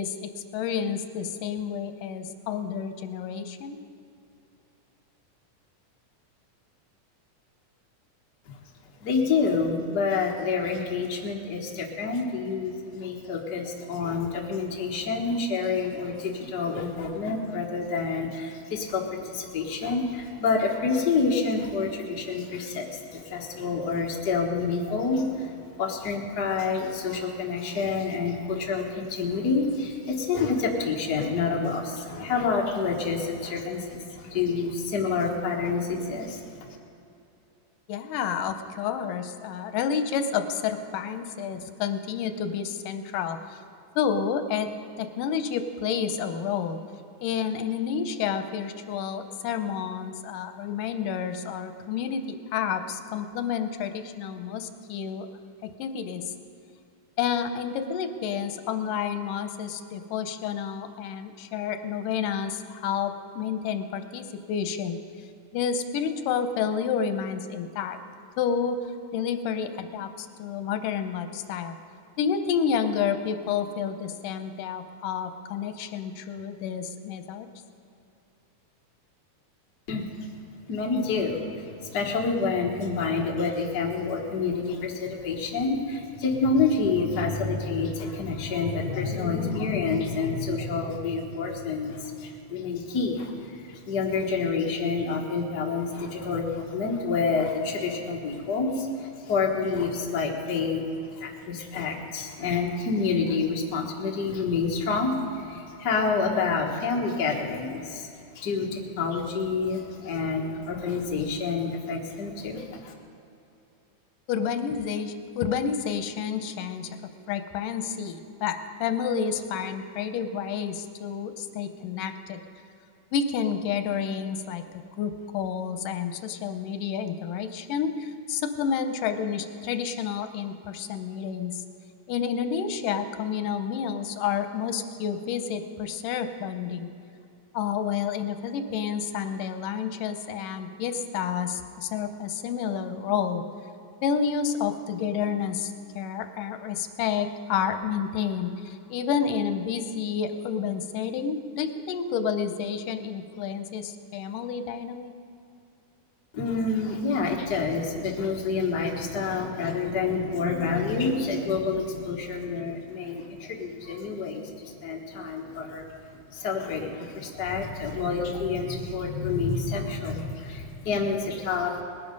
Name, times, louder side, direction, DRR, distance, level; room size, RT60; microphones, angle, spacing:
voice 1, 0.0-3.8 37.9-43.6 44.0-44.7 45.0-46.8 47.2-55.3 55.6-56.2 57.2-65.0 65.5-68.0 68.4-71.8 72.2-77.5 114.3-116.9 117.3-122.4 123.1-124.6 125.0-131.6 132.1-136.9 137.5-143.4 144.0-155.1, left 7 dB, 90° left, 8 dB, 2.4 m, -30 dB
voice 2, 9.0-36.4 79.9-80.1 80.7-108.1 108.3-112.9 156.3-165.9 166.3-171.8, left 4 dB, 45° left, 0 dB, 1.5 m, -28 dB
19.5 x 10.5 x 5.3 m, 2.7 s
omnidirectional pair, 3.6 m